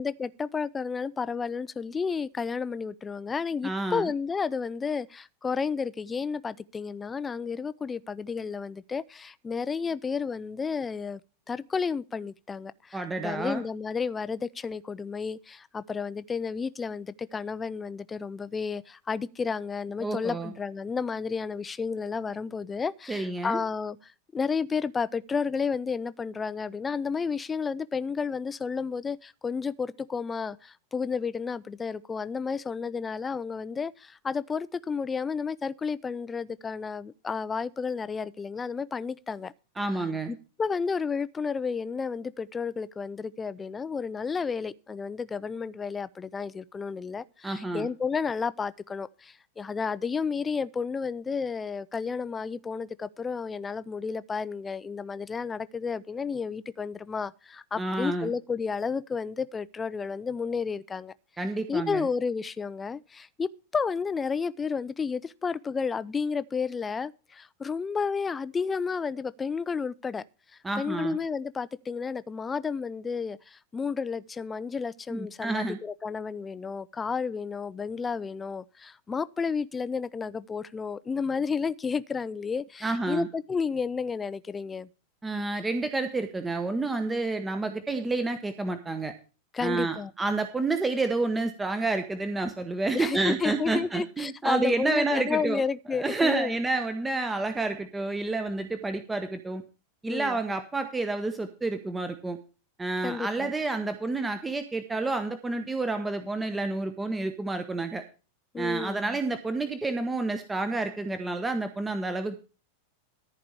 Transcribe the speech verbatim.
இந்த கெட்ட பழக்கம் இருந்தாலும் பரவாயில்லன்னு சொல்லி கல்யாணம் பண்ணி விட்டுருவாங்க. ஆனா ஆ. இப்ப வந்து அது வந்து குறைந்திருக்கு. ஏன்னு பார்த்துக்கிட்டீங்கன்னா, நாங்க இருக்கக்கூடிய பகுதிகள்ல வந்துட்டு நெறைய பேர் வந்து தற்கொலையும் பண்ணிக்கிட்டாங்க. அடடா! அதாவது இந்த மாதிரி வரதட்சணை கொடுமை, அப்புறம் வந்துட்டு இந்த வீட்ல வந்துட்டு கணவன் வந்துட்டு ரொம்பவே அடிக்கிறாங்க, அந்த மாரி தொல்ல ஓஹோ! பண்றாங்க. அந்த மாதிரியான விஷயங்கள் எல்லாம் வரும்போது, சரிங்க. ஆ நெறைய பேர் ப பெற்றோர்களே வந்து என்ன பண்றாங்க அப்டின்னா, அந்த மாரி விஷயங்கள வந்து பெண்கள் வந்து சொல்லும்போது, "கொஞ்சம் பொறுத்துக்கோமா, புகுந்த வீடுன்னா அப்படிதான் இருக்கும்." அந்த மாரி சொன்னதுனால, அவங்க வந்து அத பொறுத்துக்க முடியாம இந்த மாரி தற்கொலை பண்றதுக்கான அ வாய்ப்புகள் நெறைய இருக்கு இல்லைங்களா? அந்த மாரி பண்ணிக்கிட்டாங்க. ஆமாங்க. இப்ப வந்து ஒரு விழிப்புணர்வு என்ன வந்து பெற்றோர்களுக்கு வந்திருக்கு அப்டின்னா, ஒரு நல்ல வேலை. அது வந்து கவர்மெண்ட் வேலை அப்படிதான் இது இருக்கணும்னு இல்ல. ஆஹா. என் பொண்ண நல்லா பார்த்துக்கணும். அத அதையும் மீறி என் பொண்ணு வந்து கல்யாணம் ஆகி போனதுக்கப்புறம் என்னால முடியலப்பா, இங்க இந்த மாதிரிலாம் நடக்குது அப்டின்னா, "நீ என் வீட்டுக்கு வந்துருமா" ஆ. அப்படின்னு சொல்லக்கூடிய அளவுக்கு வந்து பெற்றோர்கள் வந்து முன்னேறி இருக்காங்க. இது கண்டிப்பாங்க. ஒரு விஷயங்க. இப்ப வந்து நெறைய பேர் வந்துட்டு எதிர்பார்ப்புகள் அப்படிங்கிற பேர்ல, ரொம்பவே அதிகமா வந்து இப்ப பெண்கள் உள்பட, ஆஹா. பெண்களுமே வந்து பார்த்துக்கிட்டீங்கன்னா, எனக்கு மாதம் வந்து மூன்று லட்சம் ஐந்து லட்சம் ம். சம்பாதிக்கிற கணவன் வேணும், கார் வேணும், பெங்களா வேணும், மாப்பிள்ளை வீட்லருந்து எனக்கு நகை போடணும், இந்த மாதிரிலாம் கேட்குறாங்களே, ஆஹா. இத பத்தி நீங்க என்னங்க நெனைக்கிறீங்க? ஆ ரெண்டு கருத்து இருக்குங்க. ஒண்ணு வந்து நம்மகிட்ட இல்லைன்னா கேட்க மாட்டாங்க. ஆ கண்டிப்பா. அந்த பொண்ணு சைடு ஏதோ ஒண்ணு ஸ்ட்ராங்கா இருக்குதுன்னு நான் சொல்லுவேன். அது அந்த என்ன வேணா பொண்ணுகிட்ட தான் ஒண்ணு இருக்கட்டும். இருக்கு. ஏன்னா ஒண்ணு அழகா இருக்கட்டும், இல்ல வந்துட்டு படிப்பா இருக்கட்டும், இல்ல ம். அவங்க அப்பாக்கு ஏதாவது சொத்து இருக்குமா இருக்கும். அ கண்டிப்பா. அல்லது அந்த பொண்ணு நகையே கேட்டாலும் அந்த பொண்ணுட்டயும் ஒரு ஐம்பது பவுனு இல்ல நூறு பவுன் இருக்குமா இருக்கும் நகை. அ அதனால ம். இந்த பொண்ணுகிட்ட என்னமோ ஒண்ணு ஸ்ட்ராங்கா இருக்குங்கிறனால தான் அந்த பொண்ணு அந்த அளவுக்கு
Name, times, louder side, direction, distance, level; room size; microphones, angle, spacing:
voice 1, 0.0-11.2 11.5-39.5 40.3-61.1 61.7-70.2 70.8-84.9 89.5-90.1 92.9-96.6 100.1-100.4 103.0-103.5 108.5-109.2, left 5 dB, 15° left, 0.5 m, -32 dB
voice 2, 3.6-4.1 12.9-13.6 20.0-20.5 23.1-23.6 39.8-40.3 47.4-47.9 57.8-58.3 61.4-62.0 70.6-71.2 75.1-75.8 82.8-83.3 85.2-89.1 89.6-95.6 95.9-99.6 100.0-102.4 102.8-108.0 108.6-112.4, right 3 dB, 10° right, 1.0 m, -29 dB
14.0 x 4.8 x 7.0 m
figure-of-eight pair, 90°, 0 cm